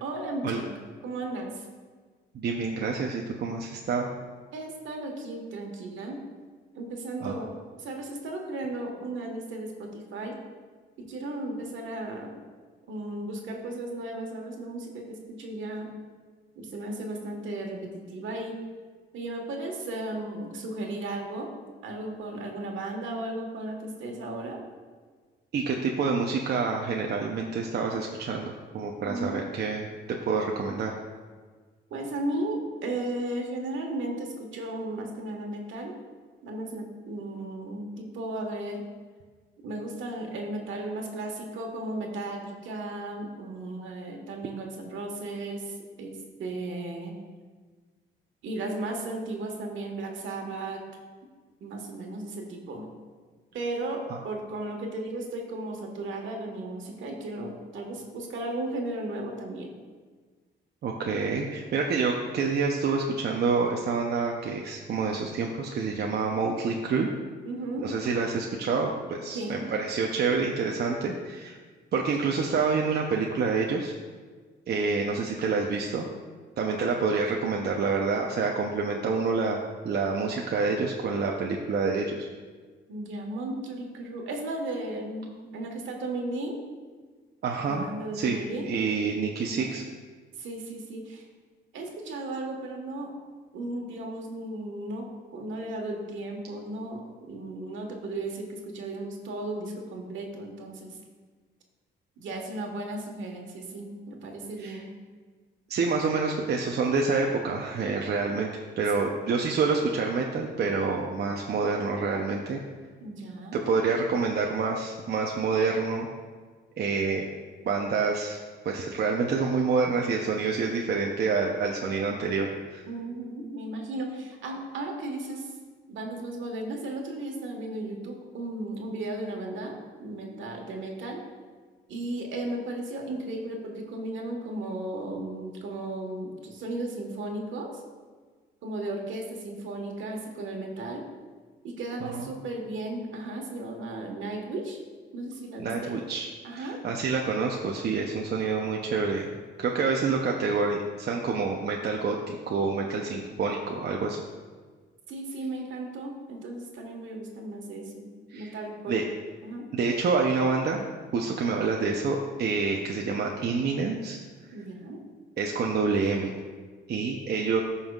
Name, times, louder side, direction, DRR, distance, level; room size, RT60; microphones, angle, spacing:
voice 1, 0.0-0.7 1.0-1.7 4.5-6.2 6.7-7.5 7.8-10.4 11.0-12.4 12.9-15.9 16.5-18.6 19.1-21.5 21.8-24.6 29.0-29.4 31.9-35.9 36.4-38.9 39.6-46.1 46.4-47.2 48.4-50.8 51.6-52.9 53.5-59.8 67.4-67.9 69.3-69.7 82.9-86.6 87.6-88.7 89.4-89.7 90.4-91.2 91.7-93.1 93.5-95.1 95.3-101.0 102.2-104.9 109.0-109.2 113.0-113.6 122.9-125.5 125.9-131.2 131.9-137.8 138.6-141.1 141.6-144.8 145.1-146.0 146.4-146.8 153.1-153.2 155.1-158.9 159.4-159.7 164.5-165.0, right 2 dB, 75° right, 1 dB, 1.5 m, -35 dB
voice 2, 2.3-4.1 7.2-7.3 25.5-29.9 30.3-30.9 60.8-67.1 67.8-71.6 71.9-73.9 74.7-76.1 76.6-82.3 87.4-87.9 88.1-89.8 104.6-104.8 105.7-112.6 113.5-116.1 116.8-117.3 117.6-118.4 118.6-122.8 142.0-142.2 145.6-149.3 149.6-154.2 158.3-158.5 158.9-159.0 159.7-160.8 161.1-164.2 165.4-166.3 166.9-167.6, right 4 dB, 55° right, 0 dB, 0.7 m, -27 dB
14.5 x 5.6 x 2.4 m, 1.5 s
cardioid pair, 90°, 20 cm